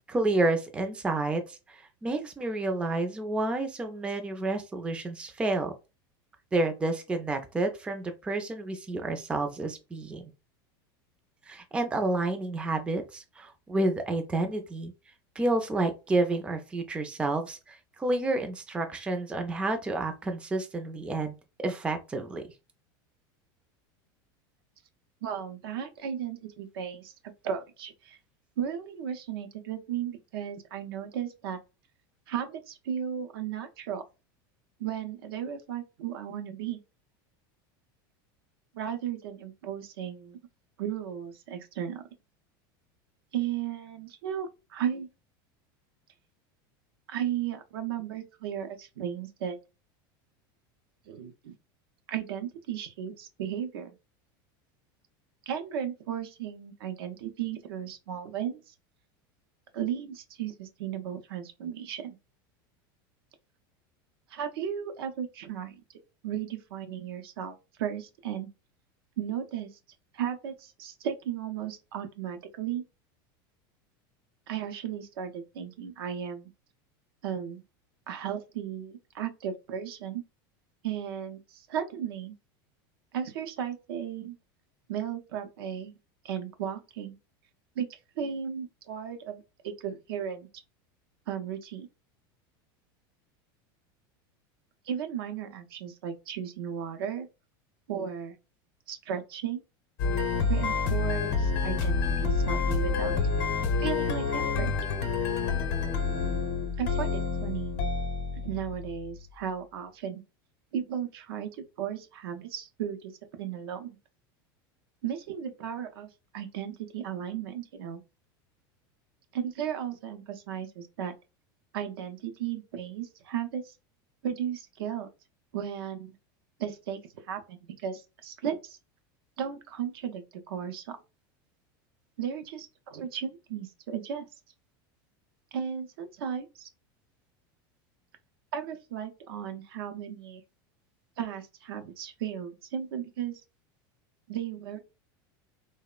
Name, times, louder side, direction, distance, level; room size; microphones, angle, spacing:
voice 1, 0.1-5.7 6.5-10.2 11.5-14.9 15.4-22.4, right 2 dB, 10° right, 0.3 m, -30 dB
voice 2, 25.2-27.1 27.4-28.2 28.6-31.6 32.3-34.0 34.8-36.8 38.7-40.4 40.8-42.0 43.3-45.1 47.1-49.6 51.1-51.5 52.1-54.0 55.5-58.7 59.7-62.2 64.3-65.8 66.2-68.5 69.2-69.8 70.1-72.8 74.5-76.5 77.2-77.6 78.1-80.2 80.8-82.3 83.1-84.4 84.9-85.9 86.2-87.2 87.8-90.5 91.3-91.9 94.8-97.3 97.9-98.4 98.9-99.6 100.5-103.2 103.8-104.7 106.8-107.8 108.3-110.2 110.7-113.1 113.4-113.9 115.0-118.0 119.3-121.1 121.7-123.7 124.2-125.1 125.5-126.1 126.6-128.8 129.4-131.0 132.2-134.3 135.5-136.7 138.5-140.4 141.2-143.4 144.3-144.8, right 9 dB, 90° right, 0.5 m, -35 dB
sound 1, 100.0-109.2, left 5 dB, 60° left, 0.6 m, -28 dB
2.9 x 2.0 x 2.2 m
supercardioid pair, 140°, 12 cm